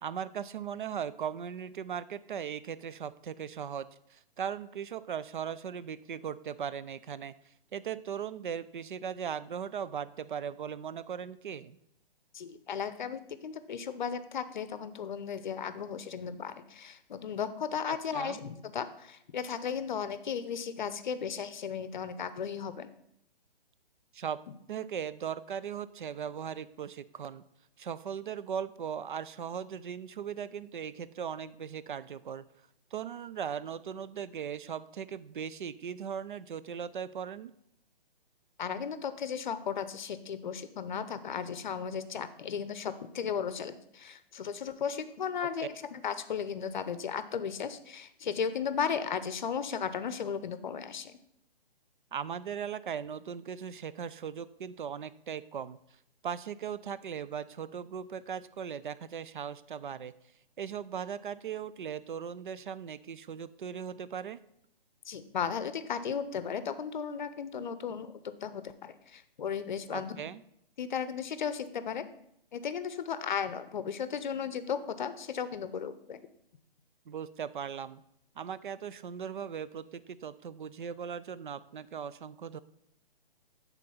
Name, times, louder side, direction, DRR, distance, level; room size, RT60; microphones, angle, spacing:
voice 1, 0.0-7.3 7.7-11.8 17.9-18.4 24.1-24.4 24.7-27.4 27.8-32.4 32.9-37.5 45.4-45.7 52.1-55.8 56.2-60.1 60.6-64.4 69.9-70.4 77.1-78.0 78.4-82.6, right 8 dB, 55° right, 16 dB, 0.4 m, -38 dB
voice 2, 12.3-22.9 38.6-51.2 65.1-70.2 70.8-72.0 72.5-76.2, left 7 dB, 50° left, 12 dB, 0.6 m, -35 dB
8.2 x 4.0 x 5.5 m, 0.76 s
figure-of-eight pair, 135°, 29 cm